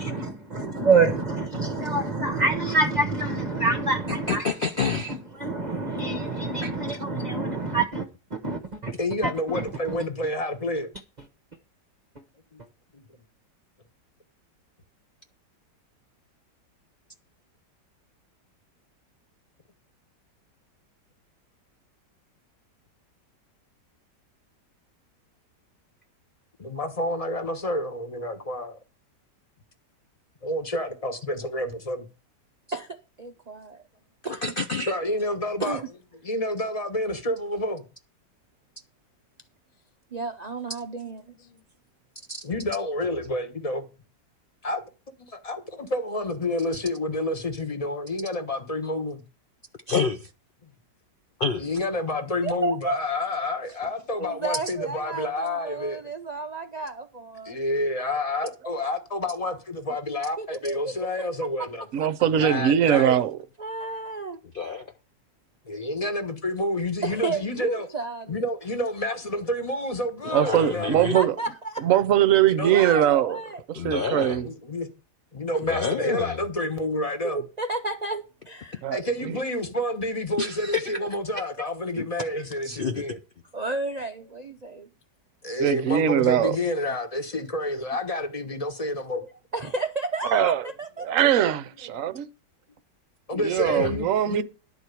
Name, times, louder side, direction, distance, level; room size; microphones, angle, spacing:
voice 1, 0.0-4.4 4.9-8.9 9.2-10.0, right 3 dB, 30° right, 0.9 m, -26 dB
voice 2, 4.1-5.2 6.6-6.7 34.4-34.9 42.3-42.4 43.0-43.1 49.9-50.3 51.4-51.6 62.5-62.6 64.5-64.9 70.2-71.2 73.7-74.4 75.6-76.4 80.4-81.0 82.0-82.1 82.7-83.1 93.6-94.0, left 5 dB, 75° left, 0.5 m, -28 dB
voice 3, 8.9-10.9 12.5-12.6 12.9-13.0 26.6-28.8 30.4-32.1 34.8-35.8 36.2-37.8 41.5-41.6 42.4-43.8 44.6-44.8 45.2-49.2 50.6-50.7 51.6-56.0 57.4-61.8 62.4-63.2 65.6-67.9 68.3-70.9 72.5-72.8 74.4-74.9 75.3-77.4 78.9-83.2 85.4-89.2 91.9-92.1 93.3-94.4, left 1 dB, 25° left, 1.2 m, -29 dB
voice 4, 32.7-33.8 34.2-34.4 35.6-35.8 40.1-41.5 52.4-53.0 54.1-57.6 58.4-58.5 60.4-61.3 61.6-61.7 62.0-62.1 63.6-64.4 66.0-66.1 67.0-68.5 70.5-72.0 72.7-73.6 75.5-75.9 77.2-78.8 82.2-82.6 83.5-84.9 89.1-91.2, right 3 dB, 75° right, 0.3 m, -32 dB
voice 5, 61.9-63.3 70.3-71.3 71.8-73.4 73.7-74.5 78.8-79.4 85.6-86.6 90.3-90.6 91.0-92.3 93.3-94.4, right 10 dB, 60° right, 1.0 m, -21 dB
11.5 x 4.5 x 8.3 m
omnidirectional pair, 1.9 m